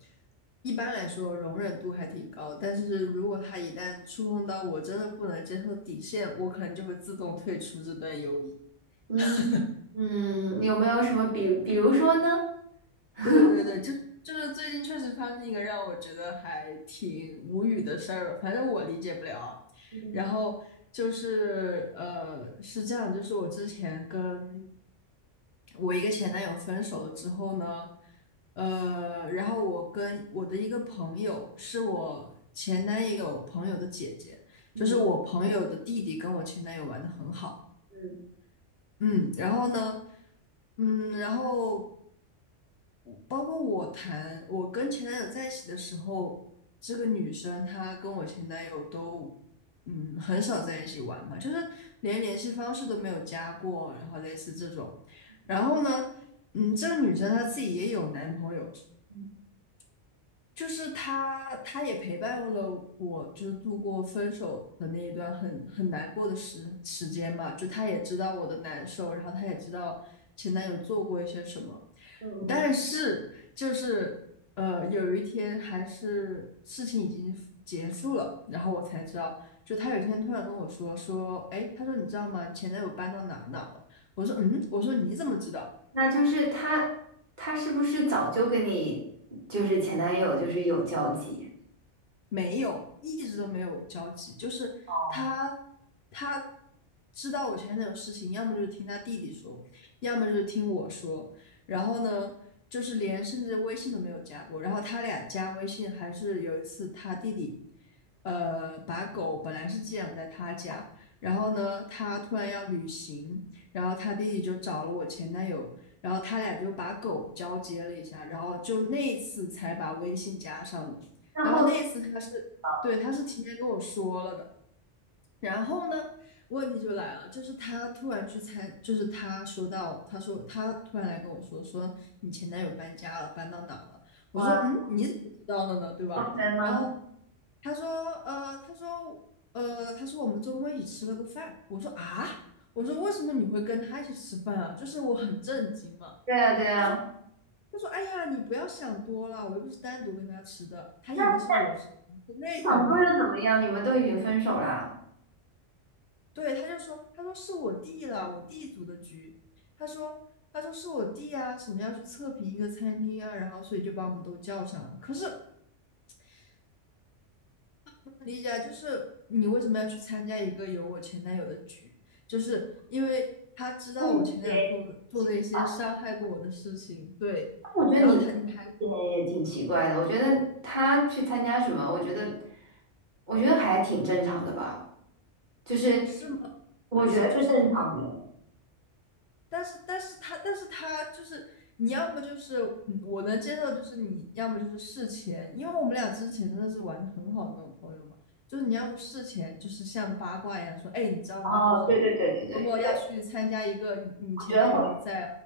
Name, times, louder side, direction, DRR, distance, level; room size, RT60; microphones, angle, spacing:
voice 1, 0.6-8.5 9.2-9.6 13.2-14.0 14.2-24.7 25.7-27.9 28.6-32.3 32.5-37.5 39.0-40.0 40.8-41.8 43.1-46.3 46.8-49.3 49.9-56.0 56.5-58.8 60.6-70.1 70.4-74.1 74.6-77.4 77.7-79.3 79.7-85.7 92.3-94.7 95.1-95.5 96.1-96.4 97.1-102.3 102.7-107.5 108.2-115.7 116.0-121.0 121.4-122.4 122.8-124.5 125.4-136.2 136.6-136.9 137.6-139.2 139.5-142.4 142.8-146.1 146.8-147.0 147.7-151.7 152.1-153.0 156.4-159.3 159.8-160.1 160.5-165.4 166.3-166.4 168.2-169.0 169.3-171.9 172.3-172.6 172.9-173.3 173.6-177.5 178.0-178.7 186.1-186.5 187.0-187.9 189.5-191.4 191.8-198.1 198.5-201.9 202.5-205.3, left 3 dB, 65° left, 3 dB, 0.8 m, -33 dB
voice 2, 9.1-9.6 10.0-12.4 13.2-13.5 19.9-20.2 34.7-34.9 37.9-38.1 59.1-59.2 72.2-72.6 85.9-86.8 87.4-89.0 89.5-91.4 94.9-95.2 121.3-121.7 122.6-122.8 134.4-134.6 136.3-136.8 146.3-147.0 151.1-151.6 152.6-154.9 174.0-174.2 174.4-174.7 175.5-175.7 177.7-178.2 178.8-182.3 183.3-184.8 185.7-186.0 186.9-188.1 201.4-202.9 204.5-204.9, right 1 dB, 40° right, -5 dB, 1.5 m, -25 dB
4.6 x 3.4 x 3.2 m, 0.67 s
omnidirectional pair, 1.2 m